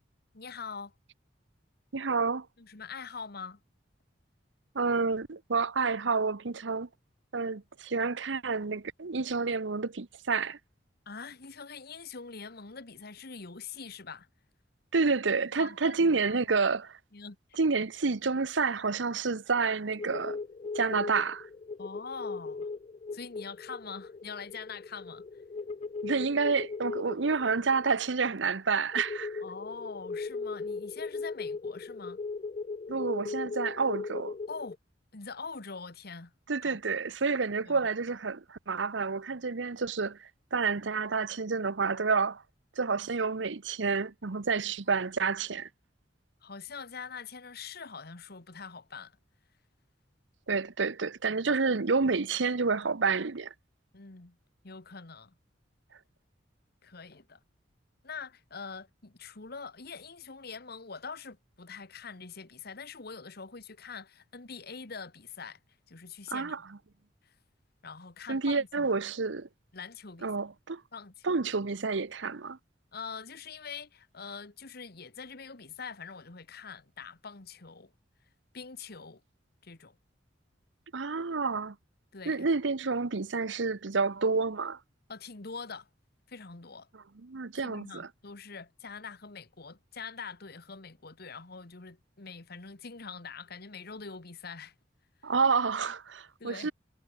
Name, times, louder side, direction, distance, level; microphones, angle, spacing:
voice 1, 0.3-0.9 2.6-3.6 11.0-14.3 15.5-16.6 17.1-17.6 21.8-22.7 23.1-25.3 29.4-32.2 34.5-34.8 35.1-36.3 36.6-36.8 37.6-37.8 46.4-49.2 51.3-51.6 53.9-54.4 54.6-55.3 56.8-57.4 58.0-65.6 65.9-66.6 67.2-67.3 67.8-68.9 69.7-70.3 70.9-71.3 72.9-77.9 78.5-79.2 79.6-79.9 82.1-82.5 85.1-85.9 86.3-86.9 87.6-94.7 95.2-95.3 96.4-96.7, left 5 dB, 60° left, 1.6 m, -44 dB
voice 2, 1.9-2.5 4.7-6.9 7.3-10.6 14.9-16.9 17.6-20.4 20.7-21.5 26.0-29.4 32.9-34.3 36.5-42.4 42.8-45.7 50.5-53.5 66.3-66.8 68.3-69.5 70.2-70.8 71.2-72.6 80.9-81.7 82.3-84.8 87.2-88.1 95.2-96.7, right 4 dB, 80° right, 0.9 m, -29 dB
sound 1, 20.0-28.3 28.9-34.8, left 4 dB, 35° left, 0.4 m, -38 dB
head